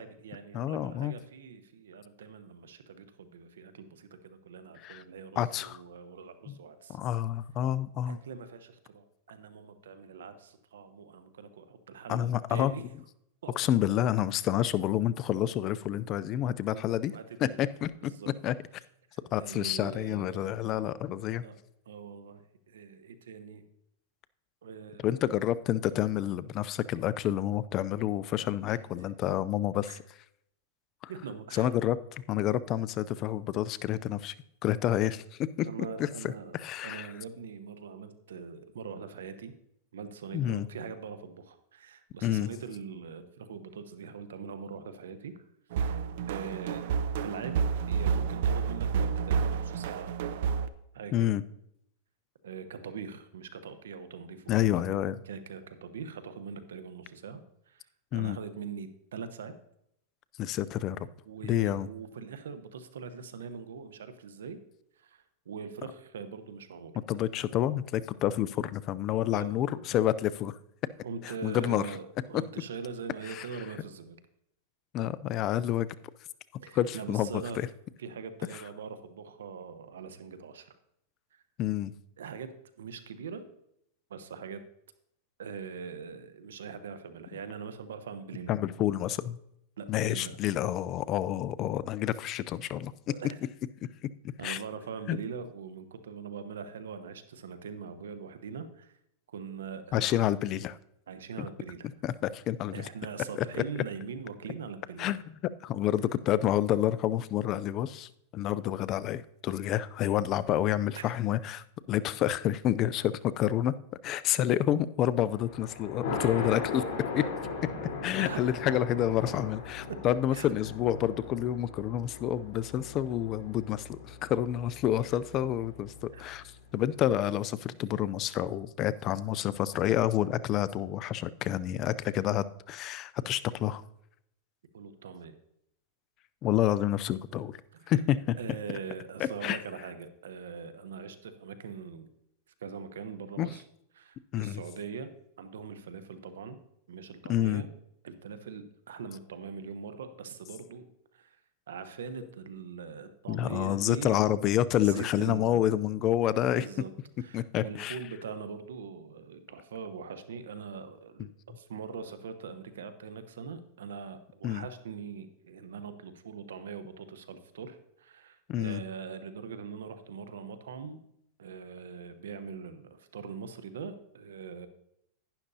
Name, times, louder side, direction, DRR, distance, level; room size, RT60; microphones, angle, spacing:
voice 1, 0.0-7.0 8.1-12.8 13.4-13.6 16.7-17.6 18.0-18.3 19.4-20.9 21.4-21.6 21.9-23.6 24.6-25.1 29.9-30.0 31.1-31.7 35.6-36.5 36.8-39.5 39.9-45.4 45.8-46.9 47.2-50.1 50.9-51.4 52.4-57.4 57.7-57.8 58.1-59.5 61.3-64.6 65.0-67.0 69.3-69.9 71.0-74.2 76.6-77.6 78.0-80.7 81.3-81.4 82.2-82.5 82.8-83.4 84.1-84.6 85.4-88.5 89.8-90.4 93.1-93.4 94.4-98.9 99.3-100.1 101.1-101.9 102.7-105.2 111.0-111.1 118.2-118.4 119.9-120.0 120.3-120.5 126.1-126.2 134.7-135.3 137.7-137.9 138.4-142.1 142.6-143.6 143.9-145.1 145.4-146.6 146.9-147.7 148.0-150.9 151.1-151.4 151.7-154.2 154.8-155.7 156.6-156.9 157.2-171.0 171.4-174.7, right 6 dB, 90° right, 11 dB, 0.9 m, -42 dB
voice 2, 0.5-1.1 4.8-5.0 5.4-5.8 6.5-6.6 6.9-8.2 12.1-12.7 13.6-17.2 17.4-18.1 18.4-18.5 19.3-21.4 25.0-30.0 31.0-31.1 31.5-34.3 34.6-35.7 36.0-37.1 40.3-40.7 42.2-42.5 51.1-51.4 54.5-55.2 58.1-58.4 60.4-61.1 61.4-61.9 67.1-70.5 71.2-71.9 72.3-72.4 73.3-73.5 74.9-75.9 76.7-77.7 81.6-81.9 88.5-89.4 89.9-92.9 94.4-94.6 95.1-95.2 99.9-100.8 101.4-101.5 102.0-102.8 103.4-103.5 105.0-105.3 105.6-113.7 114.0-116.8 117.1-117.3 117.6-117.7 118.0-126.4 126.7-133.8 136.4-137.6 137.9-138.4 139.2-139.6 143.4-143.5 144.3-144.6 147.3-147.6 153.3-156.7 157.3-158.0 164.4-164.7 168.5-168.8, left 12 dB, 40° left, 15 dB, 0.4 m, -29 dB
sound 1, 45.7-50.7, right 6 dB, 65° right, 0.6 m, -29 dB
Thunder, 115.2-126.5, left 4 dB, 55° left, 3.5 m, -39 dB
11.5 x 9.9 x 2.7 m, 0.76 s
hypercardioid pair, 130°, 0 cm